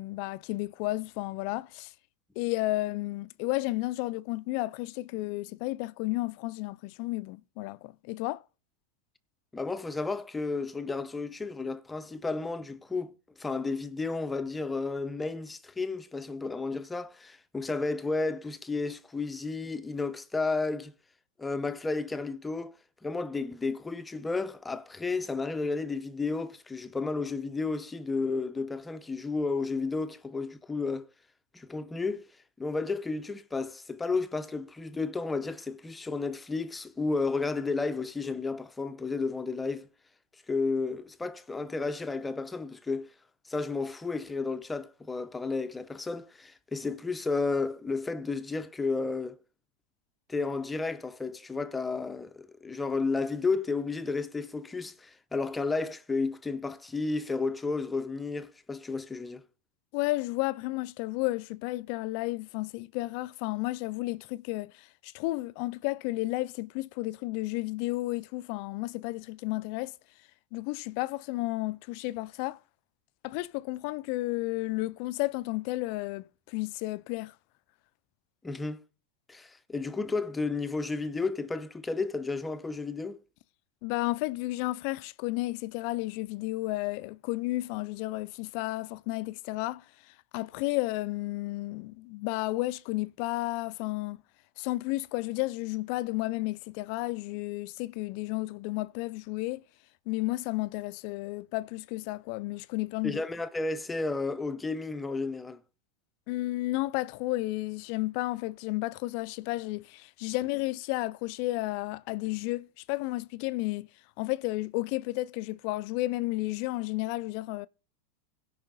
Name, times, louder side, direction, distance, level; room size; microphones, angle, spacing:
voice 1, 0.0-1.9 2.4-8.4 59.9-69.9 70.5-72.6 73.2-77.3 83.8-94.2 94.6-99.6 100.1-103.2 106.3-113.9 114.2-117.7, left 20 dB, 55° left, 0.4 m, -32 dB
voice 2, 9.5-20.9 21.4-22.7 23.0-31.1 31.5-32.3 32.6-39.9 40.5-43.1 43.5-49.4 50.3-59.4 78.4-78.8 79.3-83.2 103.0-105.6, left 3 dB, 10° left, 0.7 m, -32 dB
16.5 x 5.5 x 4.1 m
supercardioid pair, 125°, 0 cm